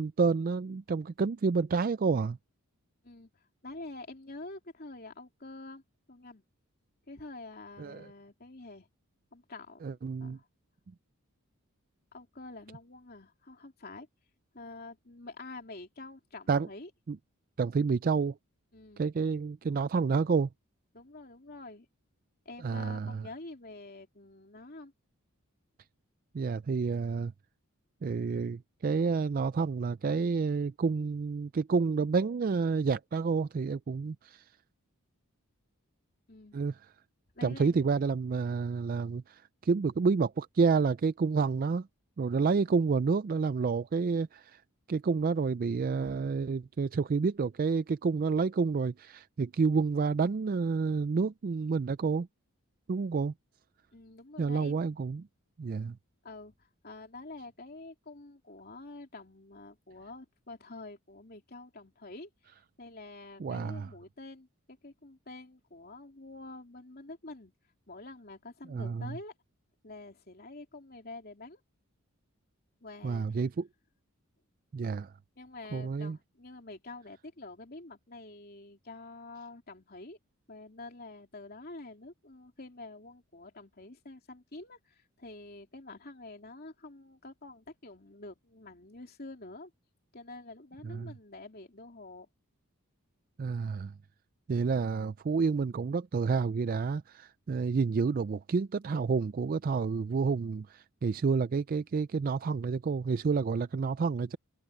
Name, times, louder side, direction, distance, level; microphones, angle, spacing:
voice 1, 0.0-2.4 7.8-8.1 9.8-10.4 16.5-16.7 17.1-17.2 17.6-18.4 19.0-20.5 22.6-23.2 26.3-27.3 28.0-34.4 36.5-36.7 37.4-41.9 42.2-44.6 44.9-52.3 52.9-53.3 54.4-55.3 55.6-56.0 63.4-63.9 68.7-69.1 73.0-73.7 74.7-75.1 75.7-76.2 90.8-91.1 93.4-93.9 94.5-104.4, right 5 dB, 40° right, 0.3 m, -29 dB
voice 2, 3.6-5.8 6.1-6.4 7.1-8.9 9.3-10.5 12.1-14.1 14.5-16.9 18.7-19.1 20.9-21.9 22.4-24.9 36.3-36.6 37.3-37.9 53.9-54.8 56.2-67.5 67.9-69.3 69.8-71.6 72.8-73.3 75.4-80.2 80.5-89.7 90.1-92.3 94.5-94.8, left 2 dB, 45° left, 3.2 m, -47 dB
head